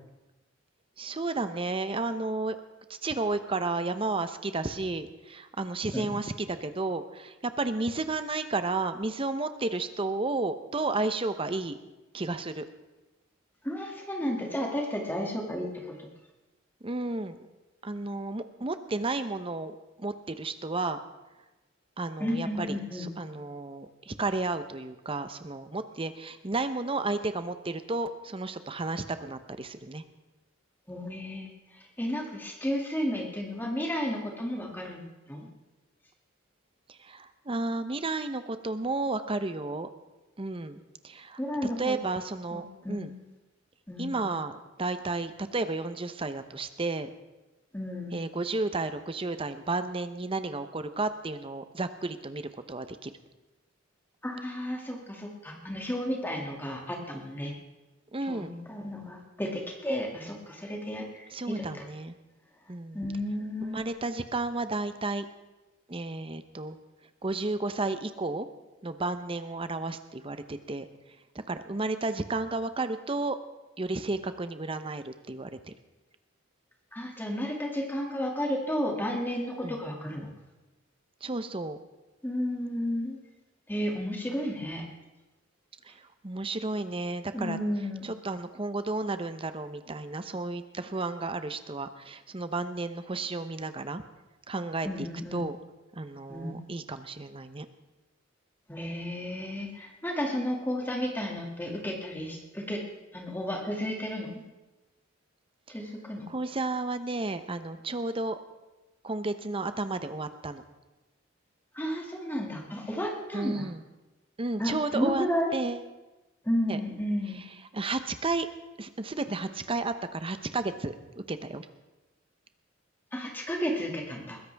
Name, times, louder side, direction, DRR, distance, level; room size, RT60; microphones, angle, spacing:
voice 1, 1.0-2.6 2.9-11.8 12.1-12.7 16.8-17.4 17.8-21.0 22.0-30.0 36.9-39.9 40.4-41.4 41.8-43.1 44.0-47.1 48.1-53.1 58.1-58.5 61.3-62.2 62.7-63.0 63.6-65.3 65.9-66.8 67.2-68.5 68.8-70.9 71.3-73.4 73.8-75.7 79.6-79.8 81.2-81.8 85.8-87.6 88.0-94.0 94.5-95.6 95.9-97.7 106.3-108.4 109.0-110.6 113.3-113.8 114.4-115.8 116.7-116.8 117.3-118.5 118.8-121.7, right 2 dB, 25° right, 10 dB, 0.8 m, -32 dB
voice 2, 13.6-16.0 22.2-23.1 30.9-31.5 32.0-35.5 41.4-41.9 42.5-43.1 43.9-44.3 47.7-48.2 54.2-57.5 58.3-61.8 62.9-63.8 76.9-80.3 82.2-83.2 83.7-84.8 87.3-88.1 94.8-95.4 96.3-96.6 98.7-102.8 103.1-104.4 105.7-106.3 111.8-113.6 114.6-115.5 116.4-117.4 123.1-124.4, equal, 10° left, 0 dB, 2.3 m, -32 dB
21.5 x 15.5 x 3.5 m, 1.1 s
head